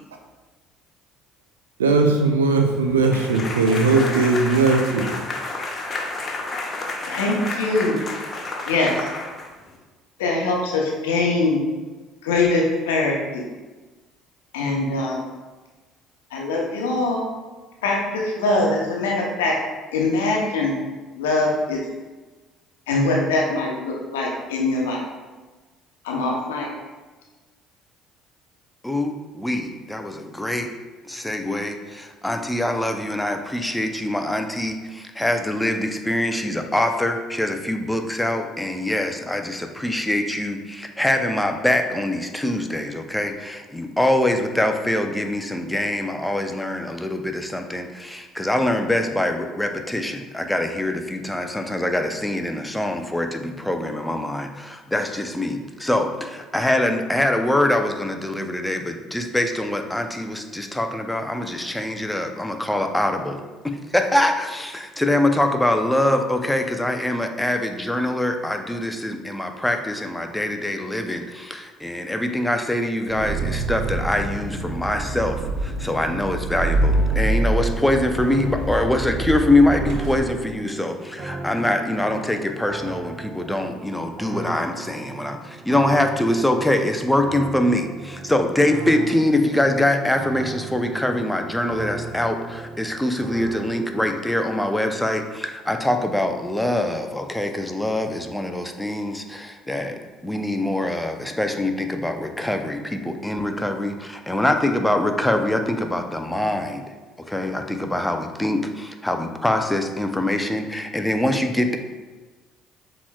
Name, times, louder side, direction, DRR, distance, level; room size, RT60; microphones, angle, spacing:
voice 1, 1.8-5.1, right 3 dB, 85° right, 4 dB, 0.4 m, -18 dB
sound 1, 3.0-9.8, left 2 dB, 35° left, 0.9 m, -31 dB
voice 2, 7.1-8.0 8.7-9.1 10.2-11.6 12.2-13.5 14.5-15.2 16.3-17.3 17.8-19.6 19.9-20.8 21.1-21.9 22.9-25.0 26.0-26.7, left 2 dB, 80° left, -1 dB, 0.8 m, -22 dB
voice 3, 28.8-30.7 31.0-106.9 107.3-111.8, left 1 dB, 5° left, 5 dB, 0.6 m, -24 dB
Engine, 73.1-80.2, right 2 dB, 65° right, 0.9 m, -25 dB
sound 2, 76.9-94.0, right 3 dB, 40° right, 0.5 m, -37 dB
7.0 x 3.0 x 2.3 m, 1.3 s
hypercardioid pair, 55°, 0 cm